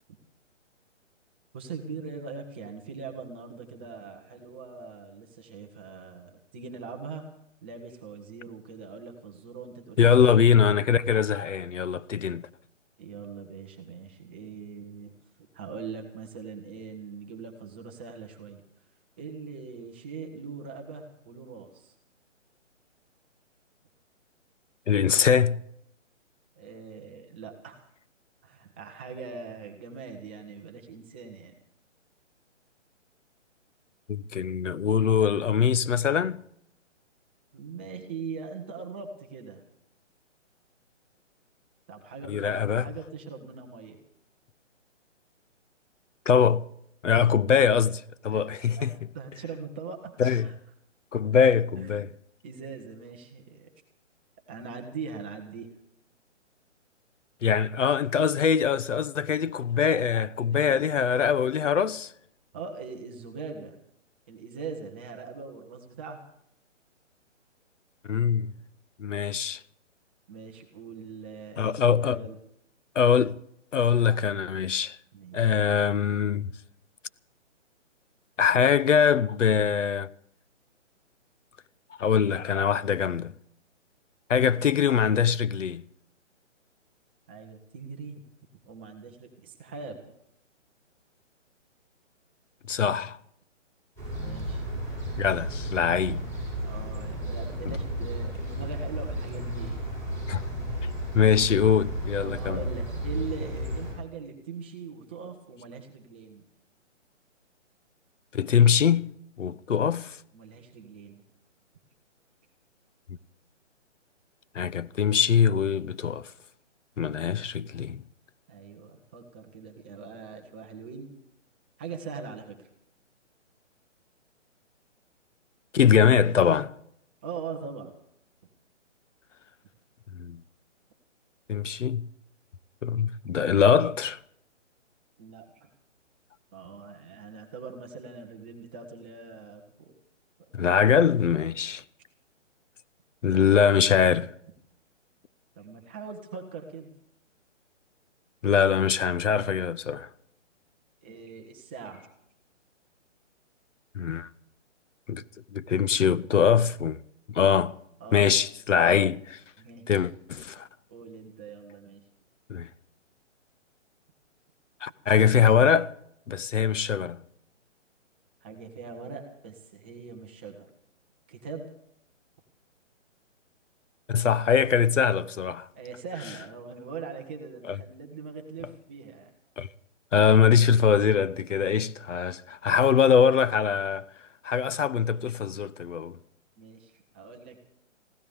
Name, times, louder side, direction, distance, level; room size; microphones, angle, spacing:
voice 1, 1.5-7.2 7.6-10.3 13.0-15.1 15.5-18.6 19.2-21.9 26.6-27.9 28.4-31.5 37.5-39.6 41.9-42.5 42.8-44.0 48.3-48.9 49.1-50.5 51.8-52.1 52.4-53.7 54.5-55.7 60.5-60.7 62.5-63.8 64.3-66.2 70.3-72.4 75.1-75.5 87.3-88.2 88.7-90.1 94.2-94.7 96.6-100.0 100.7-100.8 102.2-106.4 109.8-110.0 110.3-111.2 117.0-117.2 118.5-121.1 121.8-122.7 127.2-127.9 135.2-135.7 136.5-139.9 140.4-140.8 145.6-146.9 151.0-152.1 158.0-158.3 159.6-160.0 160.9-162.0 168.4-170.7 171.3-171.7 175.7-179.3 186.6-187.6, right 5 dB, 10° right, 0.6 m, -41 dB
voice 2, 10.0-12.5 24.9-25.6 34.1-36.4 42.3-42.9 46.3-46.6 47.0-48.9 50.2-50.5 51.1-52.1 57.4-62.1 68.0-68.5 69.0-69.6 71.6-72.2 72.9-73.4 73.7-75.0 75.3-76.5 78.4-80.1 82.0-83.3 84.3-85.8 92.7-93.2 95.2-96.2 97.7-97.8 100.3-100.4 101.1-102.6 108.3-109.1 109.4-110.1 114.5-116.3 117.0-118.0 125.7-126.7 130.1-130.4 131.5-132.1 132.8-134.2 140.5-141.8 143.2-144.3 148.4-150.1 153.9-154.3 155.1-155.2 155.5-157.0 157.3-157.8 158.1-159.4 159.9-160.7 162.5-162.7 164.8-165.9 166.3-167.2 174.1-175.7 177.7-177.8 179.6-179.7 180.1-184.0 184.4-186.2, left 7 dB, 75° left, 0.8 m, -23 dB
sound 1, 94.0-103.9, right 1 dB, 5° left, 7.6 m, -33 dB
23.5 x 16.0 x 3.5 m
hypercardioid pair, 160°, 37 cm